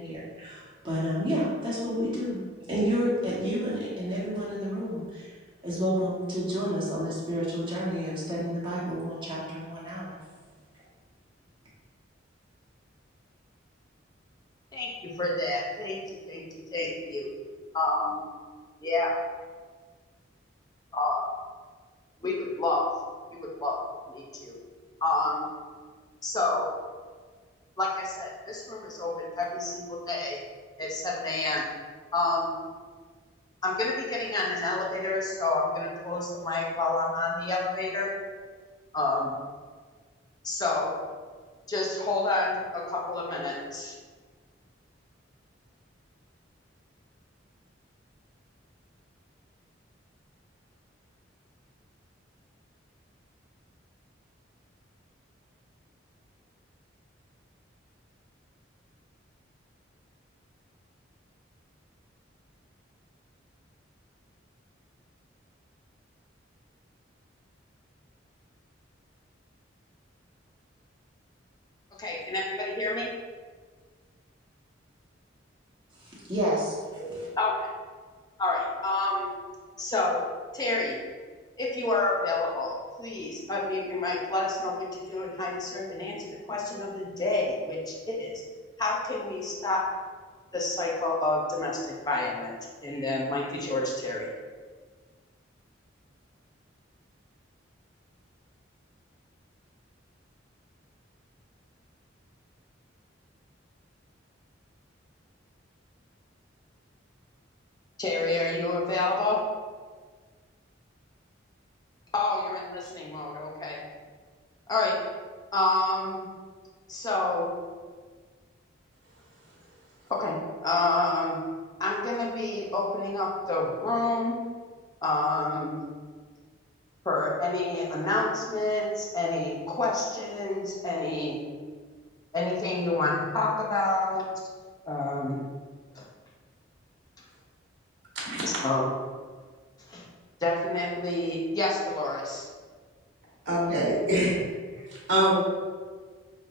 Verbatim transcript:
Here. But, um, yeah, that's what we do. And you're uh, you and and everyone in the room is welcome to join us on this spiritual journey of studying the Bible one chapter in one hour. Thank you for that. Thank you, thank you, thank you. Um, yeah. Uh, we would love, we would love me too. Um, so, like I said, this room is open every single day at seven A M Um, I'm going to be getting on an elevator, so I'm going to close the mic while I'm on the elevator. Um, so, just hold on a couple of minutes. Okay, can everybody hear me? Yes. Okay. All right. Um, so, Terry, if you are available, please unmute your mic. Let us know what you're doing, how you serve, and answer the question of the day, which is, how can we stop the cycle of domestic violence? And the mic is yours, Terry. Terry, are you available? Oh, you're in listening mode, okay. All right, um, so, okay, um, I'm gonna be opening up the room, um, for any announcements, any questions, any, anything you want to talk about, um, So, definitely, yes, Dolores. Okay. um,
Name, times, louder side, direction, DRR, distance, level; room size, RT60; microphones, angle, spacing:
voice 1, 0.0-2.4 2.7-5.3 5.6-10.2 76.0-76.8 77.1-77.3, equal, 25° right, -7 dB, 1.3 m, -30 dB
voice 2, 14.7-16.0 16.3-16.4 16.7-17.3 17.7-18.2 18.8-19.2 20.9-21.2 22.2-22.8 23.3-23.7 24.1-24.6 25.0-25.5 26.2-26.7 27.8-30.4 30.8-31.6 32.1-32.6 33.6-38.1 38.9-39.4 40.4-40.9 41.7-43.9 72.0-73.1 77.0-77.7 78.4-79.3 79.8-80.2 80.5-81.0 81.6-88.3 88.8-89.8 90.5-92.5 92.8-94.3 108.0-109.4 112.1-113.8 114.7-115.0 115.5-116.3 116.9-117.5 120.1-121.4 121.8-124.5 125.0-125.8 127.0-131.4 132.3-134.3 134.9-135.4 135.9-136.1 138.5-138.9 139.9-140.0 140.4-142.5, left 2 dB, 20° left, -3 dB, 0.7 m, -29 dB
voice 3, 143.4-144.5 145.1-145.3, right 1 dB, 65° right, -6 dB, 1.4 m, -24 dB
6.3 x 3.2 x 2.6 m, 1.5 s
head